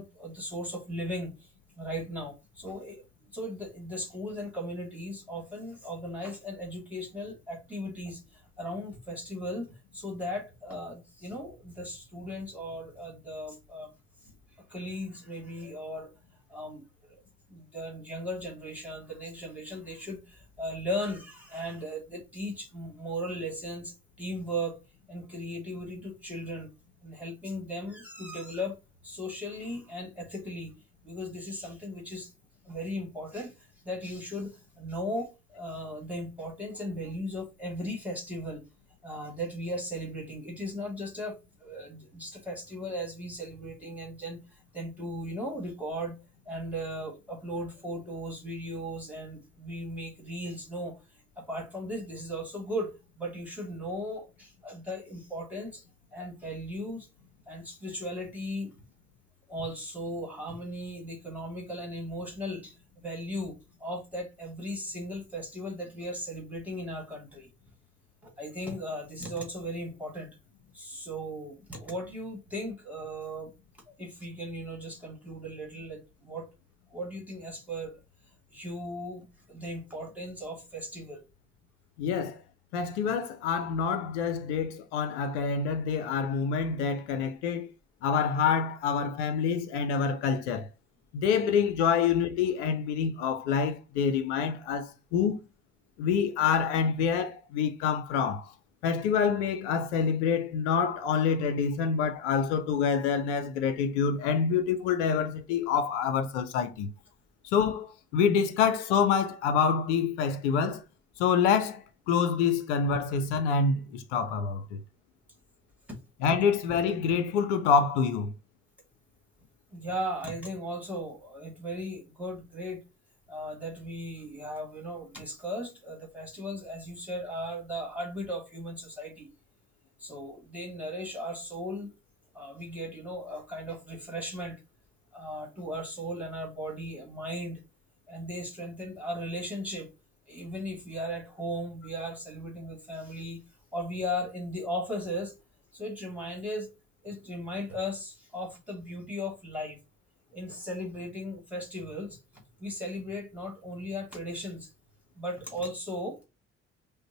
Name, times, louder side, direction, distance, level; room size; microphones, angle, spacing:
voice 1, 0.0-1.5 1.8-3.0 3.3-13.9 14.2-14.3 14.7-16.1 16.5-17.2 17.5-24.8 25.1-26.7 27.0-28.8 29.0-30.7 31.0-32.3 32.7-38.6 39.0-46.2 46.5-50.9 51.4-55.8 56.1-57.1 57.5-58.8 59.5-67.5 68.4-70.3 70.7-73.5 73.9-76.5 76.9-78.0 78.5-81.2 115.9-116.0 119.7-122.8 123.3-129.3 130.0-131.9 132.3-134.6 135.1-137.6 138.1-139.9 140.3-143.4 143.7-145.3 145.7-146.7 147.0-149.8 150.3-152.2 152.6-154.7 155.2-156.3, equal, 5° right, 2.2 m, -37 dB
voice 2, 82.0-82.4 82.7-87.7 88.0-90.7 91.1-95.4 96.0-98.5 98.8-106.9 107.4-110.8 111.2-114.8 116.2-118.3, left 6 dB, 70° left, 0.6 m, -27 dB
5.1 x 2.2 x 3.9 m
figure-of-eight pair, 45°, 35 cm